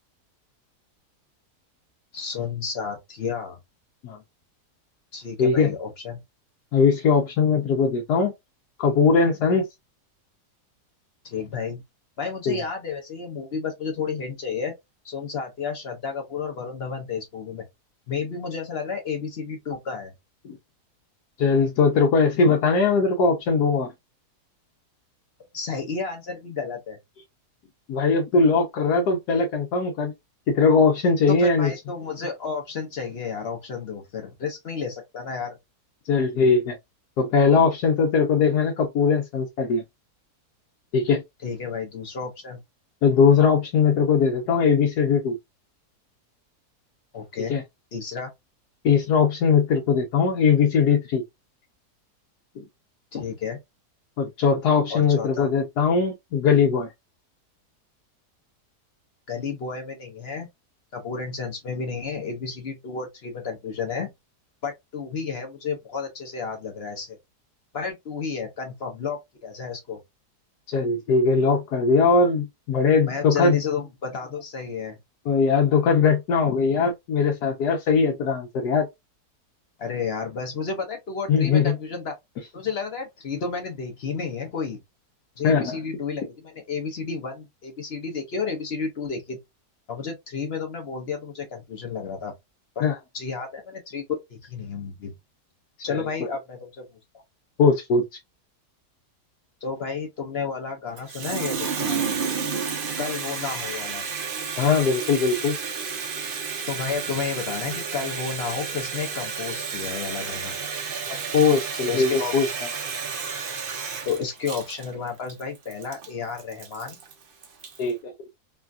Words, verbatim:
सुनसाथिया। हाँ ठीक है ठीक है। भाई, ऑप्शन। अब इसके ऑप्शन में तेरे को देता हूँ, कपूर एंड सन्स। ठीक भाई। भाई मुझे ठीक। याद है वैसे ये मूवी, बस मुझे थोड़ी हिंट चाहिए। सुनसाथिया श्रद्धा कपूर और वरुण धवन थे इस मूवी में। मे भी मुझे ऐसा लग रहा है एबीसीडी टू का है। चल तो तेरे को ऐसे ही बताने हैं, मैं तेरे को ऑप्शन दूंगा। सही है आंसर की गलत है? भाई अब तू लॉक कर रहा है तो पहले कंफर्म कर कि तेरे को ऑप्शन तो चाहिए फिर या नहीं भाई चाहिए। तो मुझे ऑप्शन चाहिए यार, ऑप्शन दो, फिर रिस्क नहीं ले सकता ना यार। चल ठीक है। तो पहला ऑप्शन तो तेरे को देख, मैंने कपूर एंड सन्स का दिया। ठीक है। ठीक है भाई, दूसरा ऑप्शन। तो दूसरा ऑप्शन में तेरे को दे देता हूँ एबीसीडी टू। ओके। ठीक है। तीसरा। तीसरा ऑप्शन में तेरे को देता हूँ एबीसीडी थ्री। ठीक है। और चौथा ऑप्शन और में तेरे को चौथा? देता हूँ गली बॉय। गली बॉय में नहीं है, कपूर एंड सन्स में भी नहीं है, एबीसीडी टू और थ्री में कंफ्यूजन है। बट टू ही है, मुझे बहुत अच्छे से याद लग रहा है इसे। भाई टू ही है, कंफर्म लॉक किया जाए इसको। चल ठीक है, लॉक कर दिया। और बड़े मैं जल्दी दुखद, से तो बता दो सही है। तो यार दुखद घटना हो गई यार मेरे साथ यार, सही है तेरा आंसर यार। अरे यार बस मुझे पता है टू और थ्री में कंफ्यूजन था, तो मुझे लग रहा है थ्री तो मैंने देखी नहीं है कोई। मुझे एबीसीडी टू ही लगी थी, मैंने एबीसीडी वन एबीसीडी देखी और एबीसीडी टू देखी। और मुझे थ्री में तुमने बोल दिया तो मुझे कंफ्यूजन लग रहा था। पर मुझे याद है मैंने थ्री को देखी नहीं है मूवी। चलो भाई अब मैं तुमसे पूछता हूँ। पूछ पूछ। तो भाई तुमने वाला गाना सुना है ये कल हो ना हो वाला? हाँ बिल्कुल बिल्कुल। तो भाई अब तुम्हें ये बताना है कि कल हो ना हो किसने कंपोज किया है वाला गाना। तो इसके तो इसके ऑप्शन है तुम्हारे पास भाई। पहला ए आर रहमान। ठीक है।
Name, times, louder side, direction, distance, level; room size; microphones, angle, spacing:
voice 1, 2.1-3.6 5.1-6.2 11.2-11.8 12.2-14.7 15.0-17.7 18.1-20.1 25.5-27.0 31.3-35.6 41.4-42.6 47.1-47.6 47.9-48.3 53.1-53.6 54.9-55.5 59.3-60.5 60.9-64.1 64.6-67.2 67.7-70.0 73.1-75.0 79.8-82.2 82.5-84.8 85.4-89.4 89.9-92.3 92.8-92.9 93.1-94.0 94.3-95.1 95.8-96.9 99.6-102.2 103.0-104.1 106.7-110.6 111.9-112.5 114.0-117.0, left 5 dB, 50° left, 0.8 m, -31 dB
voice 2, 5.4-5.7 6.7-8.3 8.8-9.7 12.5-12.6 20.4-20.6 21.4-23.9 27.9-30.1 30.5-31.7 36.0-36.8 37.2-39.8 40.9-41.2 43.0-45.4 47.5-47.6 48.8-51.2 52.6-52.7 54.2-56.9 70.7-73.6 75.3-78.9 81.3-81.7 85.4-85.8 92.8-93.0 95.9-96.0 97.6-98.1 104.6-105.6 111.3-112.5 117.8-118.1, left 5 dB, 75° left, 1.2 m, -20 dB
Water tap faucet, 101.0-117.9, right 6 dB, 65° right, 0.5 m, -31 dB
3.2 x 2.3 x 2.4 m
omnidirectional pair, 1.7 m